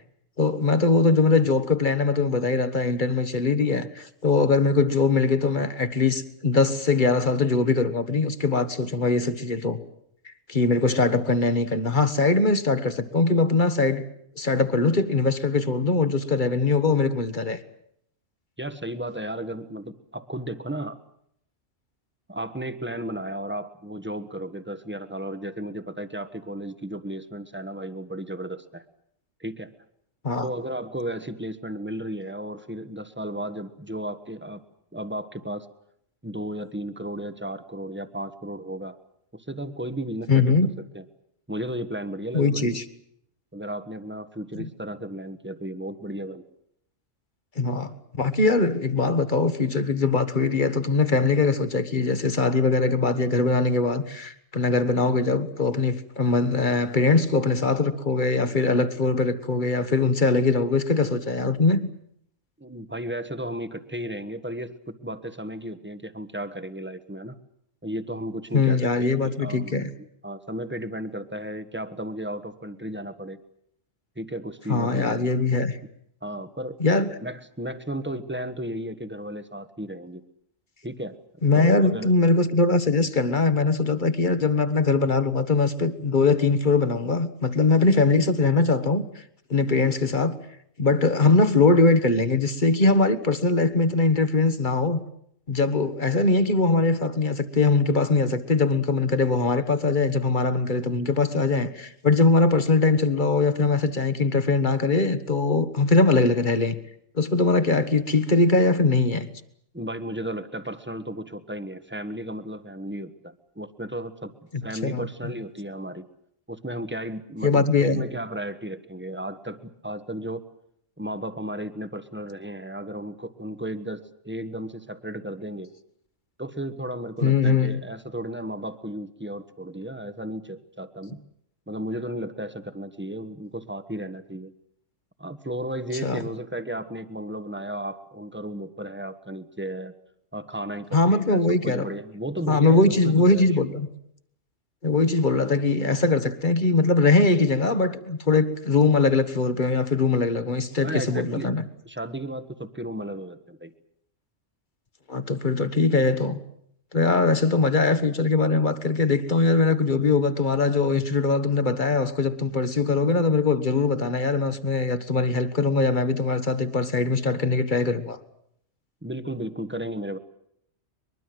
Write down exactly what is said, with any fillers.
तो मैं तो वो तो जो मेरा जॉब का प्लान है मैं तुम्हें बता ही रहा था, इंटर्न में चल ही रही है। तो अगर मेरे को जॉब मिल गई तो मैं एटलीस्ट दस से ग्यारह साल तो जॉब ही करूंगा अपनी, उसके बाद सोचूंगा ये सब चीज़ें तो, कि मेरे को स्टार्टअप करना है नहीं करना। हाँ, साइड में स्टार्ट कर सकता हूँ कि मैं अपना साइड स्टार्टअप कर लूँ, सिर्फ इन्वेस्ट करके छोड़ दूँ और जो उसका रेवेन्यू होगा वो मेरे को मिलता रहे। यार सही बात है यार, अगर मतलब आप खुद देखो ना, आपने एक प्लान बनाया और आप वो जॉब करोगे दस ग्यारह साल, और जैसे मुझे पता है कि आपके कॉलेज की जो प्लेसमेंट्स है ना भाई वो बड़ी ज़बरदस्त है, ठीक है। तो हाँ। अगर आपको वैसी प्लेसमेंट मिल रही है और फिर दस साल बाद जब जो आपके आप, अब आपके पास दो या तीन करोड़ या चार करोड़ या पाँच करोड़ होगा, उससे तो आप कोई भी बिजनेस हम्म सेटअप कर हम्म। सकते हैं। मुझे तो ये प्लान बढ़िया लगा वही भाई। चीज। अगर आपने अपना फ्यूचर इस तरह से प्लान किया तो ये बहुत बढ़िया भाई। हाँ। बाकी यार एक बात बताओ, फ्यूचर की जब बात हो ही रही है तो तुमने फैमिली का क्या सोचा है कि जैसे शादी वगैरह के बाद या घर बनाने के बाद अपना घर बनाओगे जब, तो अपनी पेरेंट्स को अपने साथ रखोगे या फिर अलग फ्लोर पे रखोगे या फिर उनसे अलग ही रहोगे, इसका क्या सोचा है यार तुमने? भाई वैसे तो हम इकट्ठे ही रहेंगे, पर ये कुछ बातें समय की होती हैं कि हम क्या करेंगे लाइफ में, है ना। ये तो हम कुछ नहीं कह हम्म यार सकते ये कि बात भी ठीक है। आ, आ, समय पे डिपेंड करता है, क्या पता मुझे आउट ऑफ कंट्री जाना पड़े, ठीक है, कुछ चीज़ों हाँ के लिए। यार ये भी है। हाँ, पर यार मैक्स मैक्सिमम तो प्लान तो यही है कि घर वाले साथ ही रहेंगे, ठीक है। मैं तो यार अगर तुम मेरे को इस पे थोड़ा सजेस्ट करना है। मैंने सोचा था कि यार जब मैं अपना घर बना लूंगा तो मैं उस पर दो या तीन फ्लोर बनाऊंगा। मतलब मैं अपनी फैमिली के साथ रहना चाहता हूँ, अपने पेरेंट्स के साथ। बट हम ना फ्लोर डिवाइड कर लेंगे जिससे कि हमारी पर्सनल लाइफ में इतना इंटरफेरेंस ना हो। जब ऐसा नहीं है कि वो हमारे साथ नहीं आ सकते, हम उनके पास नहीं आ सकते। जब उनका मन करे वो हमारे पास आ जाए, जब हमारा मन करे तब उनके पास आ जाए। बट जब हमारा पर्सनल टाइम चल रहा हो या फिर हम ऐसा चाहें कि इंटरफेयर ना करे, तो हम फिर हम अलग अलग रह लें। तो उस पर तुम्हारा क्या कि ठीक तरीका है या फिर नहीं है? भाई मुझे तो लगता है पर्सनल तो कुछ होता ही नहीं है, फैमिली का मतलब फैमिली होता है, उसमें तो सब अच्छा। फैमिली पर्सनल ही होती है हमारी। उसमें हम क्या ही ये बात मतलब भी है। उसमें क्या प्रायोरिटी रखेंगे। आज तक आज तक जो माँ बाप हमारे इतने पर्सनल रहे हैं, अगर उनको उनको एक दस एकदम से सेपरेट कर देंगे तो फिर थोड़ा मेरे को हम्म लगता है कि हम्म। ऐसा थोड़ी ना माँ बाप को यूज़ किया और छोड़ दिया, ऐसा नहीं चा- चाहता मैं। मतलब मुझे तो नहीं लगता ऐसा करना चाहिए, उनको साथ ही रहना चाहिए। आप फ्लोर वाइज ये अच्छा। चेंज हो सकता है कि आपने एक बंगलो बनाया, आप उनका रूम ऊपर है आपका नीचे है, आ, खाना हाँ इकट्ठे है, मतलब वही सब कह कुछ रहा बढ़िया, हूँ। वो तो हाँ मैं बढ़िया है, वही चीज उसमें तो वही क्या चीज बोल इशू। रहा हूँ। मैं वही चीज बोल रहा था कि ऐसा कर सकते हैं कि मतलब रहें एक ही जगह बट थोड़े रूम अलग अलग फ्लोर पे हो या फिर रूम अलग अलग हो, इस टाइप हाँ कैसे बोल रहा एग्जैक्टली था मैं। exactly। शादी के बाद तो सबके रूम अलग हो जाते हैं भाई। हाँ तो फिर तो ठीक है ये तो। तो यार वैसे तो मजा आया फ्यूचर के बारे में बात करके। देखता हूँ यार मेरा कुछ जो भी होगा, तुम्हारा जो इंस्टीट्यूट वाला तुमने बताया उसको जब तुम परस्यू करोगे ना तो मेरे को जरूर बताना यार। मैं उसमें या तो तुम्हारी हेल्प करूंगा या मैं भी तुम्हारे साथ एक बार साइड में स्टार्ट करने की ट्राई करूंगा। बिल्कुल बिल्कुल करेंगे मेरे भाई।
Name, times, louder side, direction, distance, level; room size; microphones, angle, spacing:
voice 1, 0.4-9.8 10.2-14.0 14.4-17.6 30.2-30.5 40.3-40.7 42.3-42.8 44.6-44.7 47.5-61.9 68.5-69.9 74.7-75.8 76.8-77.1 81.4-89.0 89.5-90.3 90.8-95.0 95.5-106.8 107.1-109.3 114.5-115.3 117.4-118.0 127.2-127.8 136.0-136.2 140.9-141.9 142.5-143.9 144.8-151.6 155.1-156.4 156.9-168.2, left 3 dB, 40° left, 1.7 m, -21 dB
voice 2, 18.6-21.0 22.3-28.8 29.4-29.7 30.4-34.6 34.9-35.7 36.2-39.0 39.3-41.0 41.5-42.8 43.5-46.4 62.6-67.3 67.8-69.8 70.2-73.4 74.2-75.3 76.2-76.8 77.2-80.2 80.8-81.2 81.5-82.1 109.7-114.3 114.6-116.0 116.5-120.5 121.0-125.7 126.4-131.2 131.7-134.5 135.2-139.9 140.3-143.5 150.8-151.5 151.8-153.7 169.0-170.2, right 1 dB, 10° right, 1.4 m, -34 dB
23.5 x 22.5 x 7.9 m
omnidirectional pair, 1.3 m